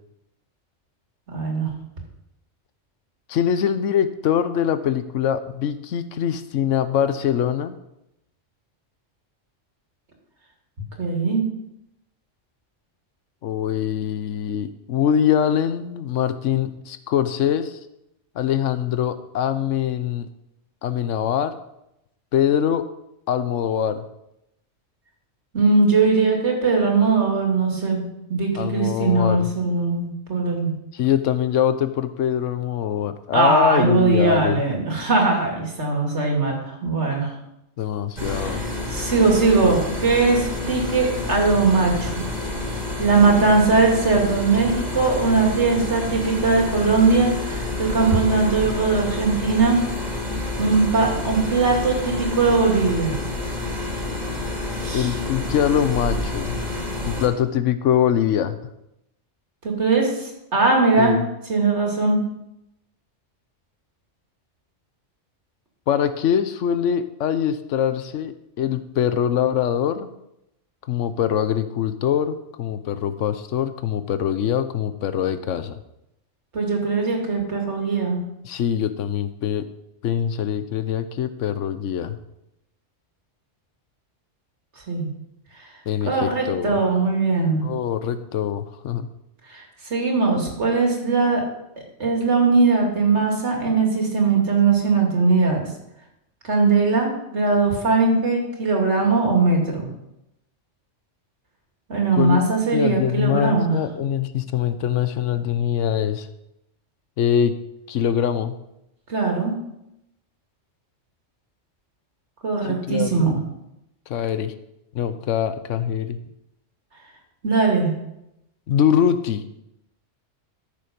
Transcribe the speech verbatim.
Ay, no. ¿Quién es el director de la película Vicky Cristina Barcelona? Ok. Uy, Woody Allen, Martin Scorsese, Alejandro Amen, Amenábar, Pedro Almodóvar. Mm, yo diría que Pedro Almodóvar, no sé, Vicky Cristina Almodóvar. Barcelona, por el... Sí, yo también ya voté por Pedro Almodóvar. Ay, Ay, Woody Woody Allen. Allen. Ay, estamos ahí mal. Bueno, Demasiado. sigo, sigo. ¿Qué es pique a lo macho? La matanza del cerdo en México, una fiesta típica de Colombia, el campeonato de judo de Argentina, un, pa- un plato típico de Bolivia. El pique a lo macho. Un plato típico de Bolivia. ¿Tú crees? Ah, Sí. mira, tienes razón. ¿Para qué suele adiestrarse el perro labrador? ¿Como perro agricultor, como perro pastor, como perro guía o como perro de casa? Pues yo creería que el perro guía. Sí, yo también pe- pensaría y creería que perro guía. Sí. En efecto, Correcto, muy bien. correcto. Seguimos. ¿Cuál es la, es la unidad de masa en el Sistema Internacional de Unidades? Candela, grado Fahrenheit, kilogramo o metro. Bueno, ¿Cuál es masa la unidad sería de masa kilogramo. en el Sistema Internacional de Unidades? Eh, kilogramo. Claro, Sí, correctísimo. claro. K R. No, K, K G R. Dale. Durruti.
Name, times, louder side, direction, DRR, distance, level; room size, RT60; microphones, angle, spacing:
voice 1, 1.3-1.7 11.0-11.5 25.5-30.7 33.3-37.3 38.4-38.6 38.9-42.2 43.0-49.8 50.6-53.2 54.8-55.1 59.6-61.2 61.5-62.2 76.5-78.2 84.9-85.1 86.1-87.6 89.5-89.6 89.9-91.4 92.0-95.7 96.4-99.9 101.9-103.8 109.1-109.5 112.4-113.4 117.4-117.9, right 3 dB, 65° right, 1 dB, 2.7 m, -20 dB
voice 2, 3.3-7.7 13.4-17.8 18.4-20.3 20.8-21.5 22.3-22.8 23.3-24.1 28.5-29.5 30.9-34.6 37.8-38.6 54.9-56.6 57.0-58.6 61.0-61.3 65.9-70.1 70.9-75.8 78.4-79.6 80.0-82.2 85.9-86.8 87.6-89.1 102.1-106.3 107.2-107.5 107.9-108.6 112.6-113.4 114.1-114.5 114.9-116.2 118.7-119.6, left 9 dB, 85° left, 12 dB, 1.1 m, -23 dB
sound 1, 38.2-57.3, left 2 dB, 35° right, 2.2 m, -29 dB
13.0 x 6.9 x 5.2 m, 0.84 s
omnidirectional pair, 1.3 m